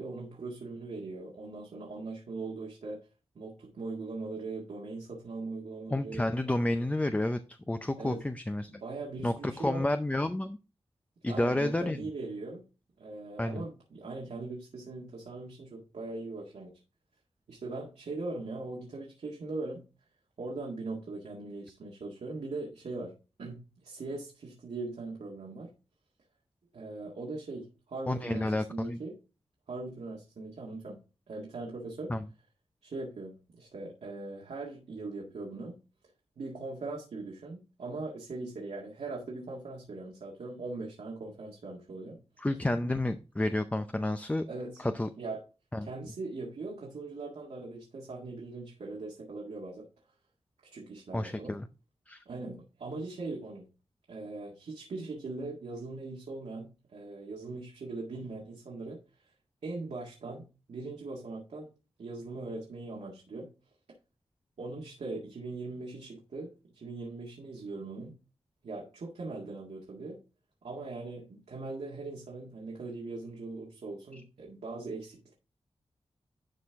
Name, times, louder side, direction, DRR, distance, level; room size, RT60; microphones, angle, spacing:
voice 1, 0.0-3.0 3.4-6.3 8.0-8.2 8.7-9.9 11.3-12.7 13.0-16.7 17.5-19.8 20.4-23.1 23.4-25.7 26.7-29.2 29.7-31.0 31.3-32.1 32.8-35.8 36.4-42.2 42.8-43.0 44.5-44.8 45.2-45.4 45.8-49.9 50.6-51.6 52.3-53.7 54.1-59.0 59.6-61.7 62.0-63.5 64.6-68.2 68.6-70.2 70.6-75.3, right 3 dB, 85° right, -2 dB, 1.9 m, -40 dB
voice 2, 5.9-8.8 9.2-10.6 11.2-12.0 13.4-13.6 28.1-29.0 32.1-32.3 42.4-44.5 44.8-45.1 45.7-45.9 51.1-51.7 52.1-52.2 74.1-74.2, left 1 dB, 15° left, 9 dB, 0.5 m, -30 dB
11.5 x 4.3 x 3.6 m, 0.32 s
wide cardioid pair, 90°, 11 cm